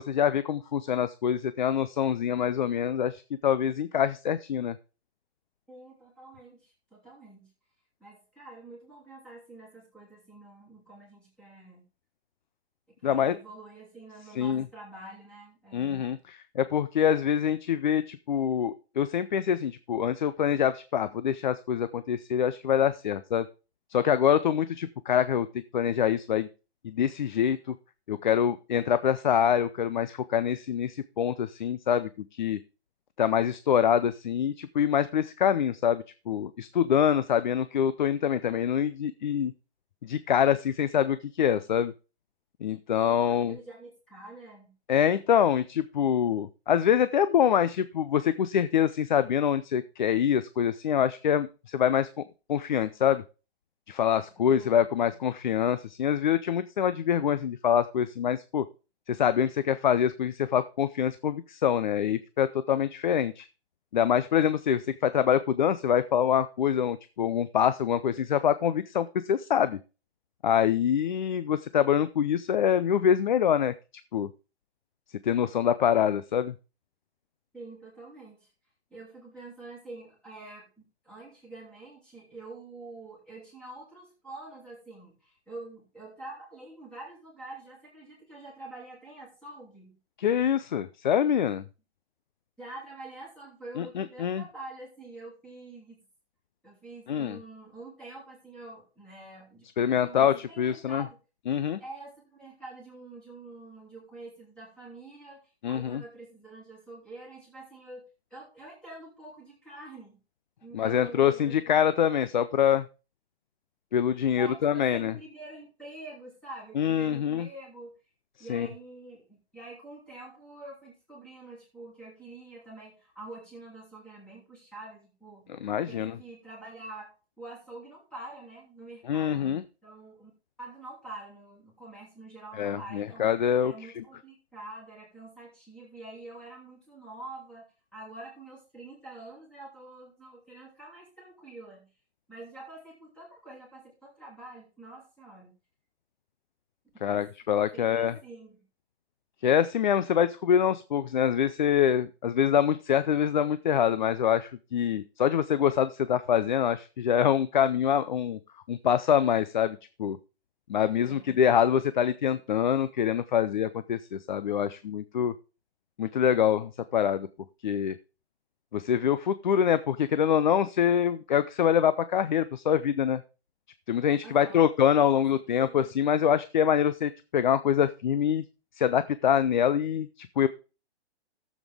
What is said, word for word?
você já vê como funcionam as coisas, você tem uma noçãozinha mais ou menos, acho que talvez encaixe certinho, né? Sim, totalmente, totalmente. Mas, cara, é muito bom pensar assim nessas coisas, assim, no, no como a gente quer, Ainda quer mais evoluir assim no, no nosso sim. trabalho, né? Uhum. É porque às vezes a gente vê, tipo, eu sempre pensei assim, tipo, antes eu planejava, tipo, ah, vou deixar as coisas acontecerem, eu acho que vai dar certo, sabe? Só que agora eu tô muito, tipo, caraca, eu tenho que planejar isso, vai ir desse jeito, eu quero entrar pra essa área, eu quero mais focar nesse, nesse ponto, assim, sabe? O que tá mais estourado, assim, e, tipo, ir mais pra esse caminho, sabe? Tipo, estudando, sabendo que eu tô indo também, também não ir de, ir de cara, assim, sem saber o que que é, sabe? Sim, não tem Então, medo de arriscar, né? é, então, e tipo, às vezes até é bom, mas tipo, você com certeza, assim, sabendo onde você quer ir, as coisas assim, eu acho que é, você vai mais con- confiante, sabe? De falar as coisas, você vai com mais confiança, assim. Às vezes eu tinha muito esse negócio de vergonha, assim, de falar as coisas assim, mas, pô, você sabe onde você quer fazer as coisas, você fala com confiança e convicção, né? Aí fica totalmente diferente. Ainda mais, por exemplo, você, você que faz trabalho com dança, você vai falar uma coisa, um, tipo, algum passo, alguma coisa assim, você vai falar com convicção, porque você sabe. Aí, você trabalhando com isso é mil vezes melhor, né? Tipo, você ter noção da parada, sabe? Sim, totalmente. Eu fico pensando assim, é, antigamente eu, eu tinha outros planos, assim. Eu, eu trabalhei em vários lugares. Já você acredita que eu já trabalhei até em açougue? Que isso? Sério, menina? Já trabalhei em açougue, foi o Hum, meu hum, primeiro hum, trabalho, assim. Eu fiz, eu fiz hum. um, um tempo, assim, eu, né, de- no Experimental, tipo isso, né? supermercado. Uhum, É, supermercado de um, de um, de um conhecido da família, aí uhum. tava precisando de açougueiro, e tipo assim, eu, eu, eu entendo um pouco de carne. Mas Então, entrou assim de cara também, só pra, pelo dinheiro é tipo também, assim, né? primeiro emprego, sabe? Primeiro Uhum, emprego. E sim. aí, e aí com o tempo eu fui descobrindo, tipo, o que eu queria também. A rotina do açougue era bem puxada, tipo, você tem Imagino. que trabalhar, o açougue não para, né? No mercado. Uhum. Então, o mercado não para, no, no comércio no geral não É, o para. Então, mercado é o era que muito fica. complicado, era cansativo. E aí eu era muito nova. Agora, com meus trinta anos, né, eu tô, tô querendo ficar mais tranquila. Mas eu já passei por tanta coisa, já passei por tanto trabalho. Nossa Senhora. Caraca, Mas te falar que sempre é. assim. Que é assim mesmo, você vai descobrindo aos poucos, né? Às vezes você, às vezes dá muito certo, às vezes dá muito errado, mas eu acho que só de você gostar do que você tá fazendo, eu acho que já é um caminho, a- um, um passo a mais, sabe? Tipo, mas mesmo que dê errado, você tá ali tentando, querendo fazer acontecer, sabe? Eu acho muito, muito legal essa parada, porque você vê o futuro, né? Porque querendo ou não, você é o que você vai levar pra carreira, pra sua vida, né? Tipo, tem muita gente que vai Aham. trocando ao longo do tempo, assim, mas eu acho que é maneiro você, tipo, pegar uma coisa firme e se adaptar nela e, tipo,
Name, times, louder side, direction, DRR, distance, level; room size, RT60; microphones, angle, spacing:
voice 1, 0.0-4.8 13.0-13.4 14.4-14.6 15.7-23.5 23.9-25.5 25.7-26.5 26.8-27.8 28.1-32.6 33.2-39.5 40.0-41.9 42.6-43.6 44.9-52.2 52.5-53.2 53.9-58.6 59.1-63.5 63.9-69.8 70.4-73.7 74.1-74.3 75.2-76.5 90.2-91.6 93.8-94.4 97.1-97.4 99.8-101.0 101.5-101.8 105.6-106.0 110.7-112.9 113.9-115.1 116.8-117.5 118.5-118.7 125.6-126.2 129.1-129.6 132.6-134.0 147.0-148.1 149.4-158.4 158.7-160.2 160.7-165.3 166.0-167.3 167.6-167.9 168.7-173.2 173.9-178.4 178.8-180.5, left 9 dB, 45° left, 14 dB, 0.4 m, -25 dB
voice 2, 5.7-7.5 8.0-11.8 12.9-16.1 43.1-44.7 54.5-55.1 77.5-78.5 78.9-80.7 81.0-89.9 92.6-96.0 96.6-99.7 99.9-101.2 101.8-105.4 105.7-108.0 108.3-110.2 110.6-111.7 114.4-117.9 118.4-125.5 125.8-129.5 129.8-130.3 130.6-133.3 133.6-141.9 142.3-145.5 147.1-147.2 147.7-148.6 161.0-161.3 174.2-174.7 175.1-175.9, right 2 dB, 5° left, -4 dB, 2.7 m, -46 dB
15.5 x 7.3 x 3.4 m, 0.32 s
hypercardioid pair, 175°, 32 cm